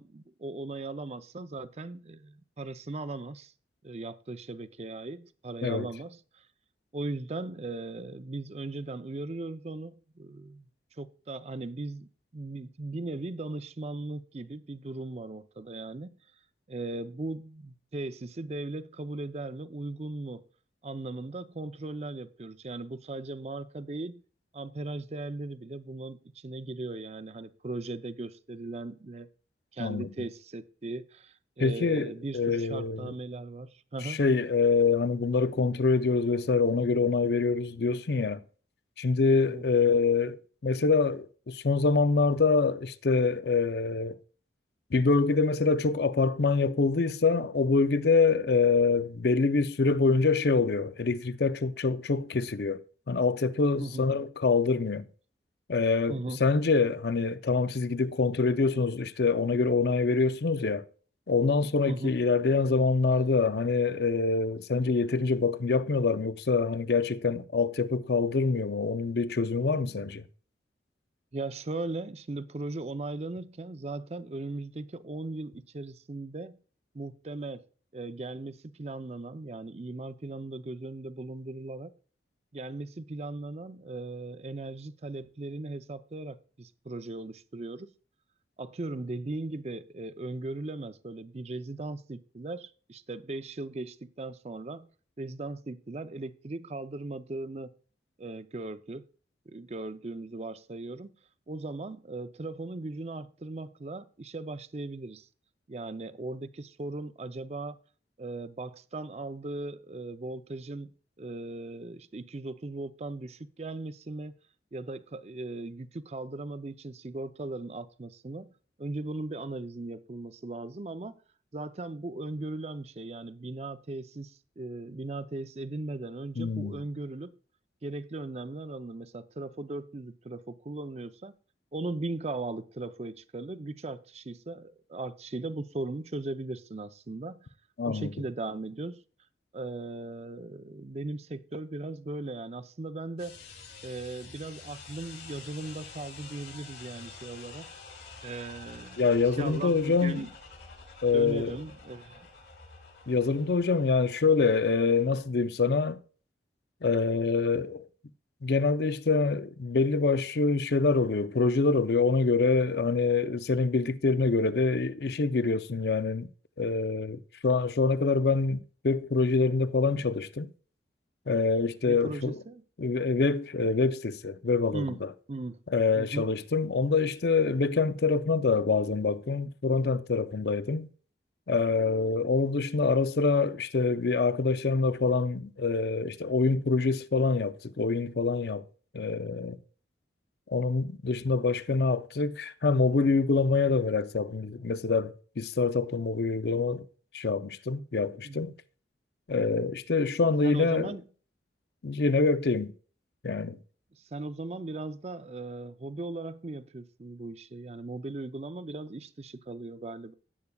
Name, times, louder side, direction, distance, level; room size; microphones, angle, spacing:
voice 1, 0.0-3.5 3.8-6.4 6.9-10.7 11.0-16.1 16.7-20.4 20.8-24.2 24.5-29.3 29.7-34.2 39.4-39.6 53.8-54.1 56.1-56.4 61.9-62.1 71.3-76.6 76.9-77.6 77.9-81.9 82.5-87.9 88.6-94.9 95.2-97.7 98.2-99.0 99.5-101.1 101.5-105.3 105.7-107.8 108.2-110.9 111.2-114.4 114.7-118.5 118.8-121.2 121.5-127.3 127.8-131.3 131.7-137.4 137.8-139.0 139.5-143.4 143.8-147.7 148.2-149.1 149.4-150.3 151.1-152.3 171.9-172.6 174.7-175.0 175.3-175.6 175.9-176.3 198.2-198.5 200.4-201.0 203.9-210.1, right 2 dB, 35° right, 0.5 m, -38 dB
voice 2, 29.8-30.1 31.6-33.1 34.0-38.4 39.0-40.4 40.6-44.2 44.9-52.8 53.1-55.1 55.7-60.8 61.3-70.2 126.4-126.8 137.8-138.1 149.0-150.3 151.0-151.6 153.1-156.0 156.8-157.9 158.4-166.3 166.6-170.5 171.3-172.4 172.8-175.1 175.7-180.9 181.5-188.6 188.9-189.6 190.5-196.8 197.1-198.5 199.3-200.9 201.8-202.7 203.2-203.6, left 4 dB, 60° left, 0.5 m, -25 dB
sound 1, 143.2-155.2, left 4 dB, 80° left, 5.1 m, -49 dB
17.0 x 8.3 x 2.3 m
head